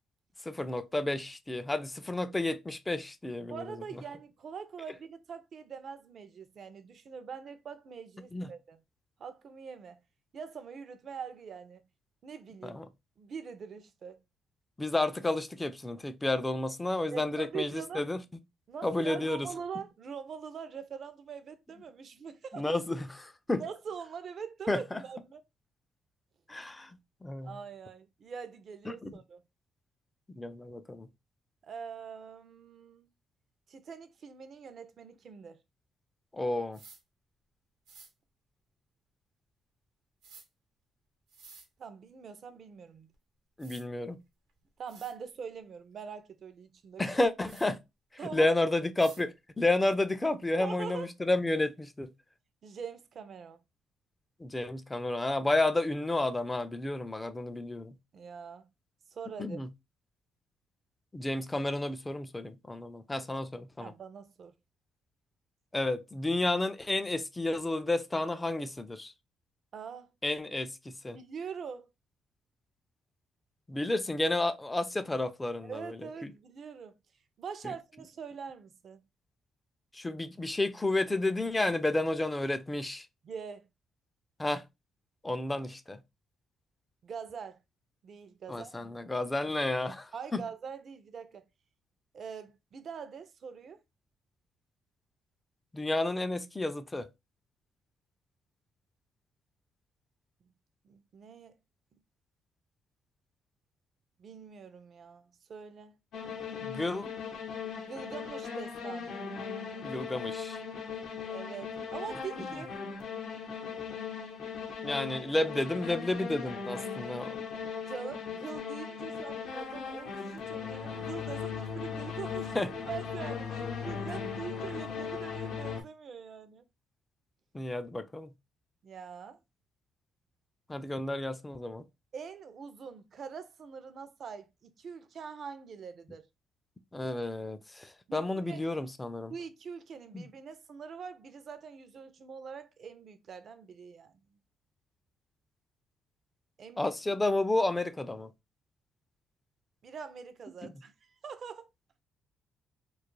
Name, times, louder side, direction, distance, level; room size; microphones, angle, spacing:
voice 1, 0.5-3.6 8.3-8.5 12.6-12.9 14.8-18.2 18.8-19.5 22.5-23.6 24.7-25.0 26.5-26.9 27.2-27.6 28.9-29.1 30.4-31.1 36.3-36.8 43.6-44.2 47.0-47.8 48.3-52.1 54.4-57.9 59.4-59.7 61.1-63.9 65.7-69.1 70.2-71.2 73.7-76.3 77.6-77.7 79.9-83.1 84.4-84.6 85.2-86.0 88.5-90.4 95.7-97.1 106.6-107.1 109.8-110.6 112.4-112.5 114.8-117.4 122.5-122.7 127.5-128.3 130.7-131.8 136.9-139.3 140.1-140.2 146.8-148.3 150.6-150.7, left 2 dB, 15° left, 0.3 m, -31 dB
voice 2, 3.5-8.8 9.2-10.0 10.3-11.8 12.2-12.8 13.2-14.2 17.1-18.1 18.7-22.7 23.5-25.4 27.4-29.4 31.6-33.1 33.7-35.6 41.8-43.1 44.8-47.0 48.2-48.5 50.6-51.1 52.6-53.6 58.1-58.7 59.1-59.6 63.8-64.5 69.7-70.1 71.1-71.9 75.6-76.9 77.4-79.0 83.2-83.7 87.0-87.6 88.0-88.9 90.1-91.4 92.1-93.8 100.8-101.5 104.2-105.9 107.9-109.2 111.3-112.7 117.8-126.6 128.8-129.4 132.1-136.2 138.1-138.6 139.3-144.1 146.6-146.9 149.8-151.7, right 6 dB, 55° right, 0.4 m, -43 dB
sound 1, 36.7-37.0 37.9-38.1 40.2-40.5 41.3-41.7 43.1-43.2 43.6-43.8 44.5-44.6 44.9-45.1 47.5-47.7 49.0-49.2, right 5 dB, 85° right, 0.7 m, -52 dB
sound 2, 106.1-125.8, left 6 dB, 75° left, 0.6 m, -38 dB
2.3 x 2.0 x 3.0 m
cardioid pair, 80°, 0 cm